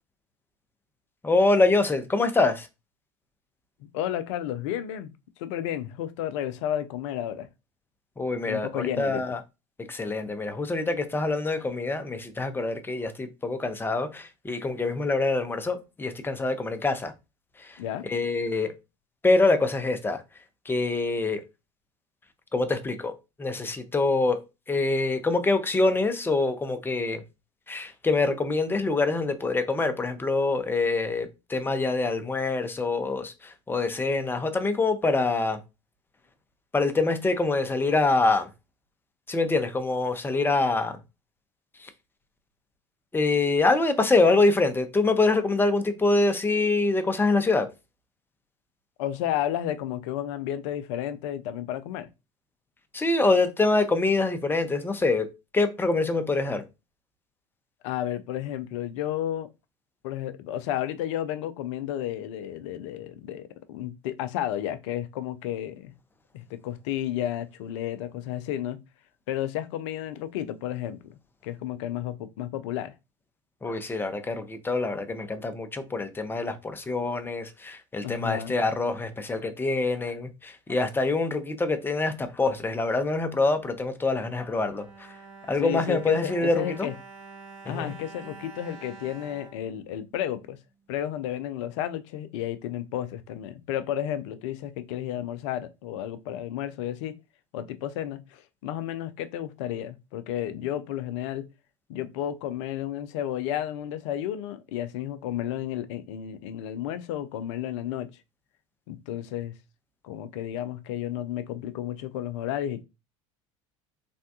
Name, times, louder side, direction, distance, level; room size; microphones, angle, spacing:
voice 1, 1.2-2.7 8.2-9.4 9.8-17.1 17.6-18.7 19.2-20.2 20.7-21.4 22.5-23.1 23.4-24.4 24.7-27.2 27.7-35.6 36.7-38.5 39.3-41.0 41.8-41.9 43.1-47.7 52.9-55.3 55.5-56.6 73.6-84.9 85.5-86.9 87.7-87.9, left 3 dB, 15° left, 0.6 m, -25 dB
voice 2, 3.9-5.1 5.4-7.5 8.5-9.4 17.8-18.1 49.0-52.1 57.8-59.5 60.0-65.9 66.3-68.8 69.3-72.9 78.0-78.6 85.6-86.9 87.7-90.6 90.9-97.1 97.5-101.5 101.9-108.1 108.9-109.5 110.0-112.8, left 11 dB, 65° left, 0.4 m, -32 dB
Bowed string instrument, 84.5-90.5 91.2-91.3 91.6-91.7, right 4 dB, 75° right, 0.6 m, -47 dB
3.3 x 2.2 x 2.7 m
hypercardioid pair, 70°, 16 cm